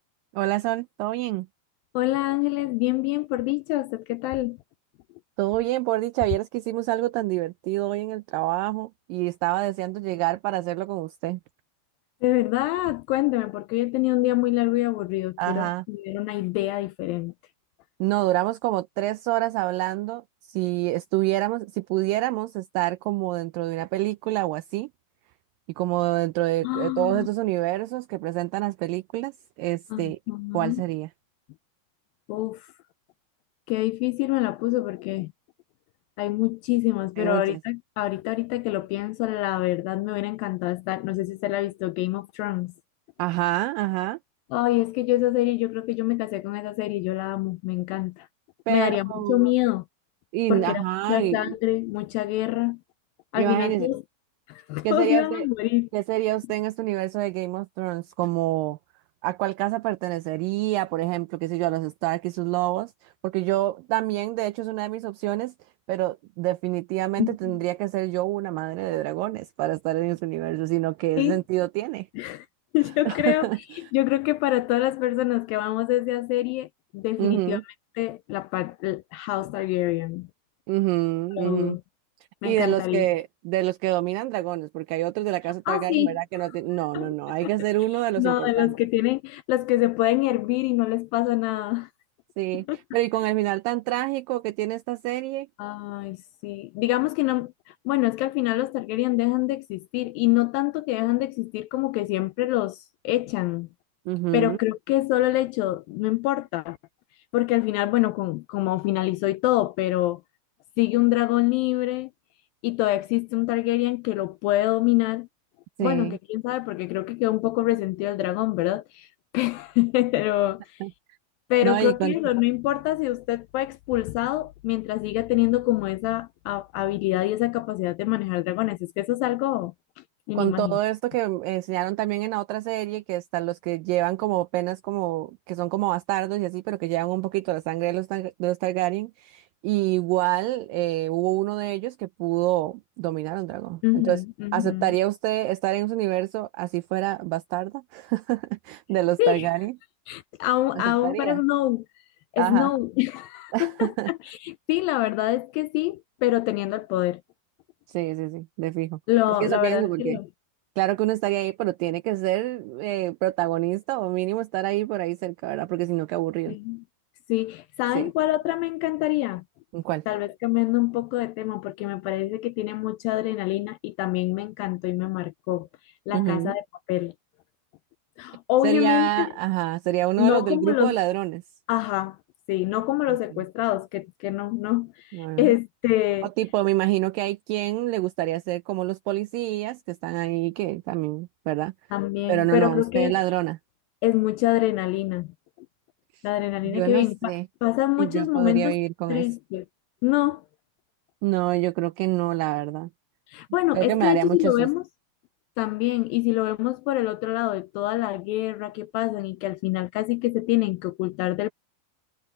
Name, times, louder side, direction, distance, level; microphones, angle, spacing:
voice 1, 0.3-1.5 5.4-11.4 15.4-15.9 18.0-24.9 25.8-29.3 29.6-30.2 30.5-31.1 37.2-37.6 43.2-44.2 48.7-49.5 50.3-51.6 53.4-53.9 54.8-55.5 55.9-58.8 59.2-65.5 65.9-72.1 73.1-73.6 77.2-77.6 80.7-81.8 82.4-88.7 92.4-95.5 104.1-104.6 115.8-116.2 120.8-120.9 121.6-122.2 130.4-144.2 144.5-149.8 151.0-151.4 152.4-152.7 153.5-154.1 157.9-159.0 159.4-160.2 160.8-166.6 167.9-168.1 169.7-170.1 176.1-176.6 178.6-181.4 183.1-183.4 185.1-185.5 186.2-191.7 192.3-193.6 196.1-196.2 196.6-197.5 198.0-199.2 201.2-202.9 203.7-204.7, right 18 dB, 80° right, 2.1 m, -26 dB
voice 2, 2.0-4.6 12.2-17.3 26.6-27.3 29.9-30.8 32.3-32.7 33.7-35.3 36.2-42.7 44.5-48.3 48.7-49.8 50.5-50.8 51.1-52.8 53.3-54.0 54.5-55.9 67.2-67.6 71.2-71.4 72.2-72.5 72.7-73.5 73.9-76.7 76.9-77.6 78.0-80.3 81.4-81.8 82.4-83.1 85.7-86.5 86.9-87.1 87.4-87.5 88.2-91.9 92.5-92.8 95.6-103.7 104.3-106.8 107.3-110.2 110.8-112.1 112.6-115.3 115.8-119.1 119.3-120.8 121.5-129.7 130.3-130.8 143.8-144.9 149.2-149.5 150.1-151.9 152.3-157.2 159.1-160.2 166.5-166.8 167.3-169.4 170.1-175.7 176.1-177.1 178.2-179.3 180.2-181.0 181.7-182.2 182.5-186.3 191.9-193.2 194.0-195.3 196.2-197.3 197.6-198.8 199.1-199.7 200.0-200.4 203.3-204.8 205.6-211.5, left 18 dB, 80° left, 2.1 m, -25 dB
omnidirectional pair, 4.5 m